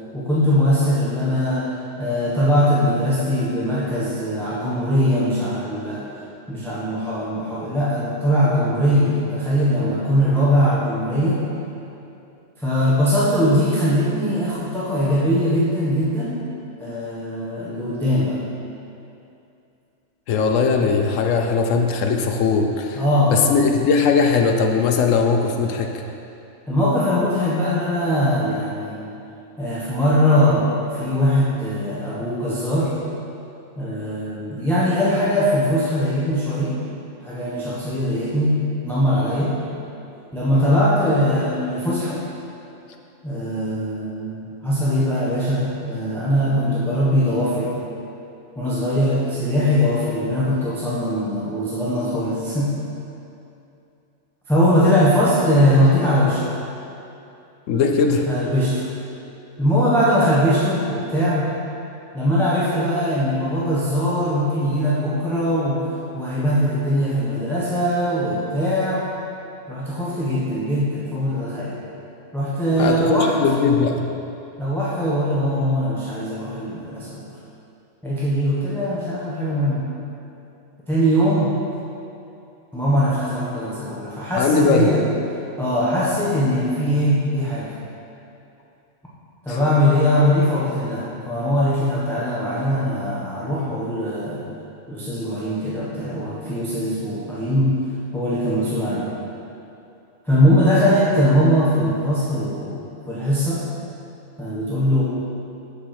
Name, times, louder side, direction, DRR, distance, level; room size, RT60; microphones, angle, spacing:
voice 1, 0.1-1.7 2.0-6.1 6.5-11.4 12.6-16.4 16.8-18.4 22.9-23.4 26.7-29.1 29.6-33.0 33.8-36.8 37.2-38.6 38.8-39.6 40.3-42.2 43.2-47.8 48.6-52.7 54.5-56.4 58.3-58.8 59.6-61.5 62.1-65.8 66.1-69.1 69.7-71.7 72.3-73.3 74.6-77.2 78.0-79.8 80.9-81.6 82.7-85.0 85.6-87.8 89.4-94.4 94.9-97.8 98.1-99.1 100.2-103.6 104.4-105.0, equal, ahead, -9 dB, 1.0 m, -21 dB
voice 2, 20.3-23.0 23.3-25.9 57.7-58.3 72.8-74.0 84.4-84.9 89.5-89.6, left 5 dB, 85° left, 3 dB, 1.0 m, -19 dB
6.8 x 4.9 x 6.4 m, 2.7 s
omnidirectional pair, 1.3 m